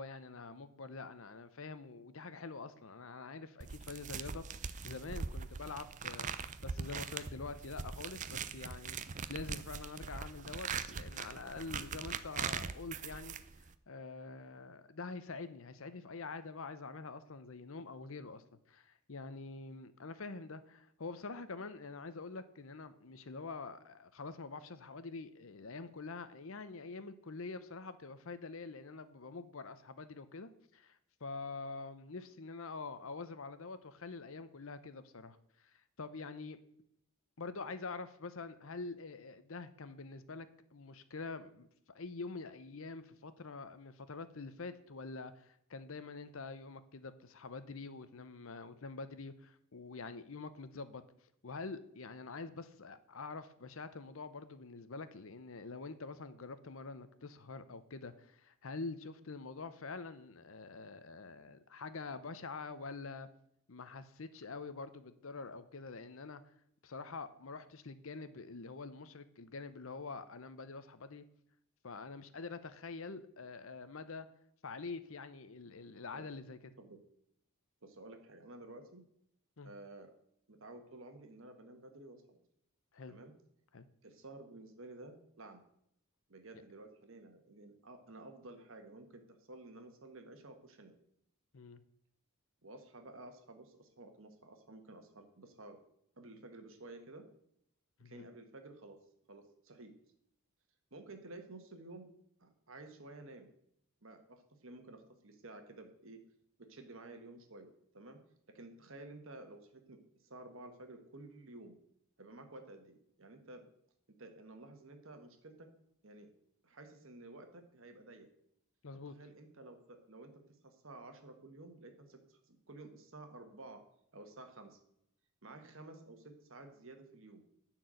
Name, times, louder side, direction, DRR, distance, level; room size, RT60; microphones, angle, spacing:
voice 1, 0.0-6.3 6.6-9.0 9.3-36.6 37.4-41.7 41.9-51.0 51.4-63.3 63.7-66.4 66.8-71.2 71.8-74.3 74.6-76.7 79.6-79.7 82.9-83.2 83.7-83.9 91.5-91.8 98.0-98.3 118.8-119.1, left 4 dB, 65° left, 12 dB, 0.8 m, -46 dB
sound 1, 3.6-13.8, right 6 dB, 35° right, 0.4 m, -41 dB
voice 2, 77.8-79.0 79.6-80.1 80.5-82.4 83.1-83.3 84.0-85.6 86.3-91.0 92.6-95.8 96.2-97.3 98.0-99.0 99.3-99.9 100.9-102.1 102.4-103.5 104.0-106.2 106.6-108.2 108.5-111.8 112.2-113.7 114.1-115.7 116.0-116.3 116.6-118.3 118.9-120.3 120.6-123.8 124.1-124.8 125.4-127.4, right 2 dB, 60° right, 6 dB, 1.5 m, -53 dB
10.5 x 4.6 x 7.7 m, 0.73 s
head